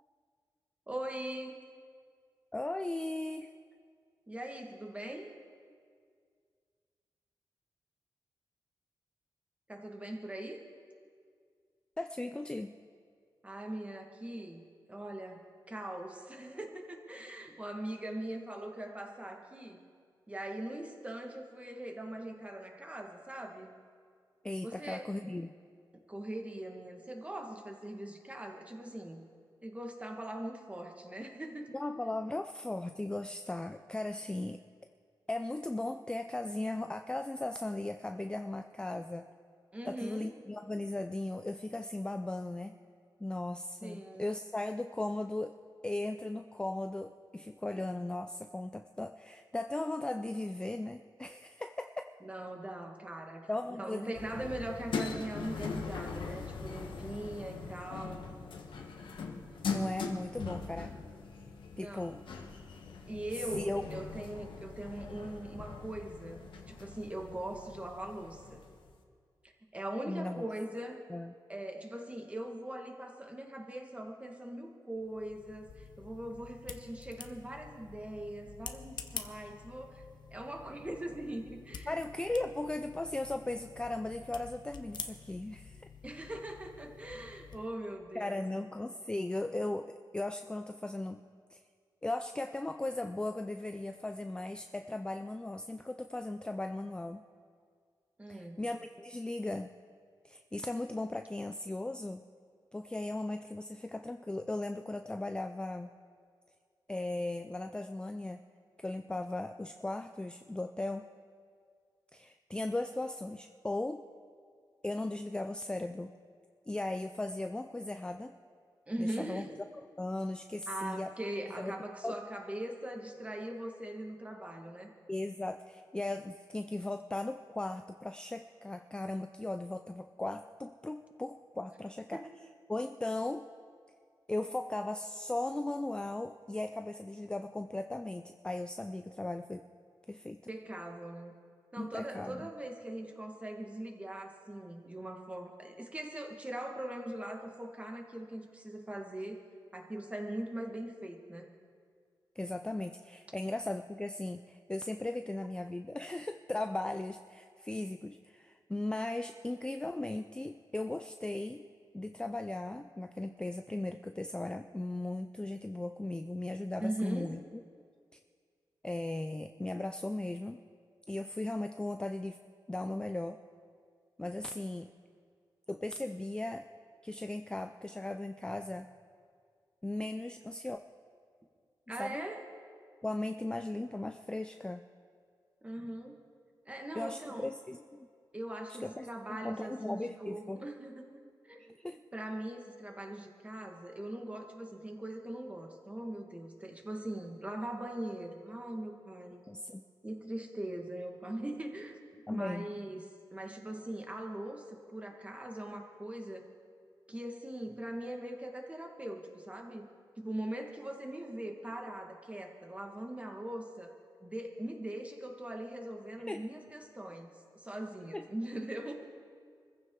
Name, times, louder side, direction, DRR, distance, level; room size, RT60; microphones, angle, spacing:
voice 1, 0.9-1.6 4.3-5.3 9.7-10.6 13.4-19.8 20.3-23.8 24.6-25.1 25.9-29.3 29.6-31.8 39.7-40.3 43.8-44.3 52.2-58.3 61.7-62.1 63.1-68.6 69.4-71.0 71.5-80.0 80.3-81.9 86.0-88.5 98.2-98.6 118.9-119.6 120.7-124.9 132.1-132.3 140.5-141.3 141.7-149.4 149.7-151.5 166.8-167.3 178.5-178.6 181.9-182.4 185.6-186.2 186.6-187.5 188.3-199.5 200.0-206.5 207.1-209.9 210.2-213.9 214.2-217.3 217.5-219.0, right 1 dB, 15° right, 3 dB, 1.7 m, -41 dB
voice 2, 2.5-3.5 12.0-12.7 24.4-25.5 31.7-34.6 35.3-39.3 39.9-42.8 43.2-45.6 45.8-52.1 53.5-54.1 59.7-61.0 61.8-62.2 63.6-63.8 70.1-70.5 71.1-71.3 81.9-85.9 88.1-91.2 91.5-91.6 92.0-97.2 98.3-99.7 100.2-102.2 102.7-105.9 106.9-108.4 108.8-111.1 112.1-114.0 114.8-116.1 116.7-118.3 119.0-119.5 120.0-121.1 121.6-121.7 122.0-122.1 125.1-132.2 132.7-133.5 134.3-139.6 140.1-140.5 141.8-142.5 152.4-161.7 161.9-167.4 168.8-170.6 171.1-172.4 172.7-173.4 174.2-174.9 175.7-176.6 177.0-178.9 179.8-180.8 182.0-182.2 183.0-184.8 187.0-188.1 188.7-189.1 189.4-190.7 191.6-192.0 199.5-199.8 202.3-202.7 216.3-216.4 218.1-218.3, left 2 dB, 10° left, 7 dB, 0.4 m, -37 dB
sound 1, 54.1-68.9, left 5 dB, 85° left, 1.4 m, -41 dB
sound 2, 75.0-87.7, left 6 dB, 65° left, 0.9 m, -49 dB
24.5 x 15.0 x 3.8 m, 2.1 s
wide cardioid pair, 120°, 8 cm